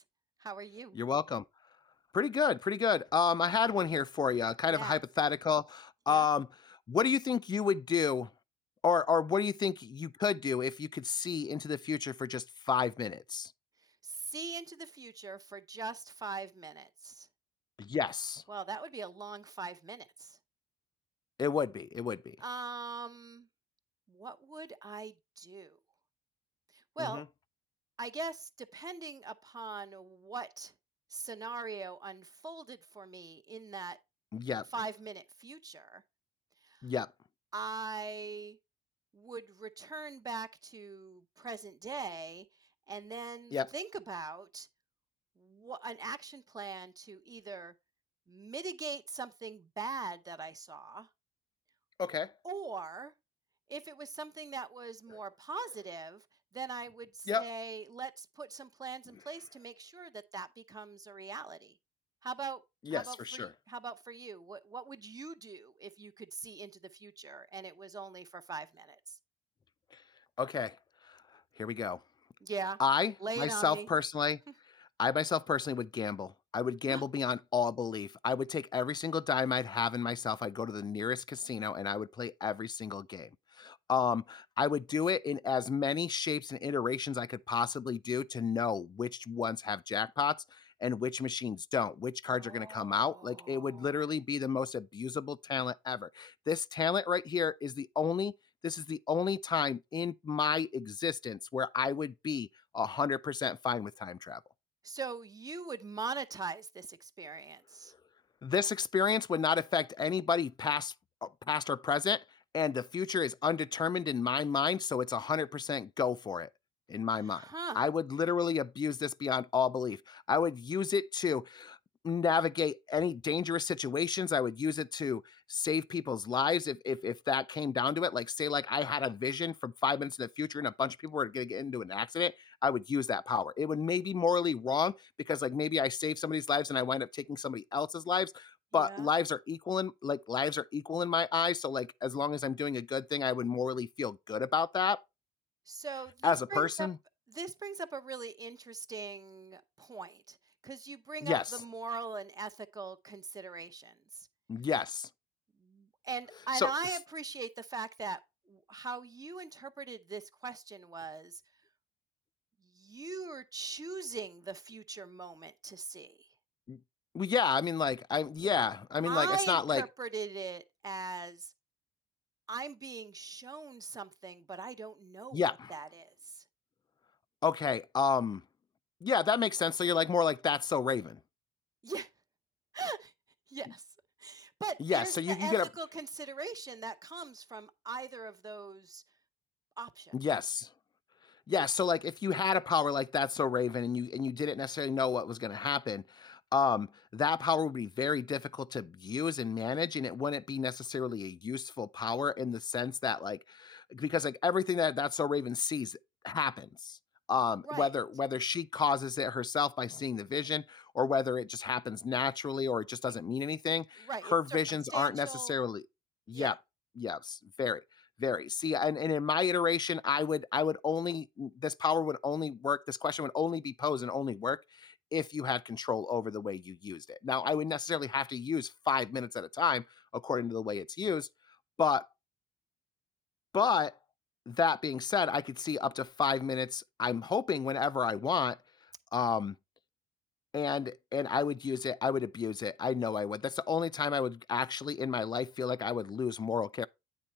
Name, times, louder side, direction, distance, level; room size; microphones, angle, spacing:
voice 1, 0.4-1.0 4.7-5.0 6.1-6.3 14.0-17.3 18.5-20.4 22.4-23.5 24.1-25.8 26.7-27.2 28.0-30.7 31.1-34.0 34.7-36.0 36.6-36.9 37.5-38.6 39.1-42.5 42.9-44.7 45.4-47.7 48.3-51.1 52.4-53.1 53.7-56.2 56.5-61.7 62.2-62.6 62.9-69.2 72.4-72.8 73.2-73.9 76.9-77.0 92.3-93.9 104.8-107.9 117.2-117.8 138.7-139.1 145.7-146.9 147.3-150.4 150.6-154.3 155.6-158.2 158.5-161.4 162.7-166.3 169.0-171.5 172.5-175.4 175.7-176.4 181.8-182.1 182.7-183.1 183.5-183.8 184.2-189.0 189.8-190.1 207.7-207.9 214.1-215.5 216.3-216.5, right 4 dB, 20° right, 0.7 m, -41 dB
voice 2, 0.9-1.4 2.1-8.3 8.8-13.5 17.8-18.4 21.4-22.4 27.0-27.2 34.3-34.7 36.8-37.1 43.5-43.7 52.0-52.3 57.3-57.5 62.9-63.5 70.4-70.8 71.1-71.2 71.6-72.0 72.8-74.4 74.8-83.3 83.6-90.4 90.8-98.3 98.6-102.5 102.7-104.4 108.4-110.9 111.2-112.2 112.5-116.5 116.9-117.4 117.7-121.8 122.0-145.0 146.2-147.0 151.2-151.4 154.5-155.1 156.5-156.7 166.7-166.8 167.1-169.8 175.3-175.7 177.4-178.4 179.0-181.2 184.8-185.7 190.1-190.7 191.5-196.9 197.1-206.0 206.2-207.0 207.3-215.8 216.3-216.5 217.0-217.8 218.2-229.8 230.1-231.3 231.8-232.1 233.5-234.0 234.5-238.6 239.1-239.6 240.5-246.9, left 6 dB, 25° left, 0.3 m, -31 dB
9.1 x 4.0 x 4.4 m
cardioid pair, 110°, 17 cm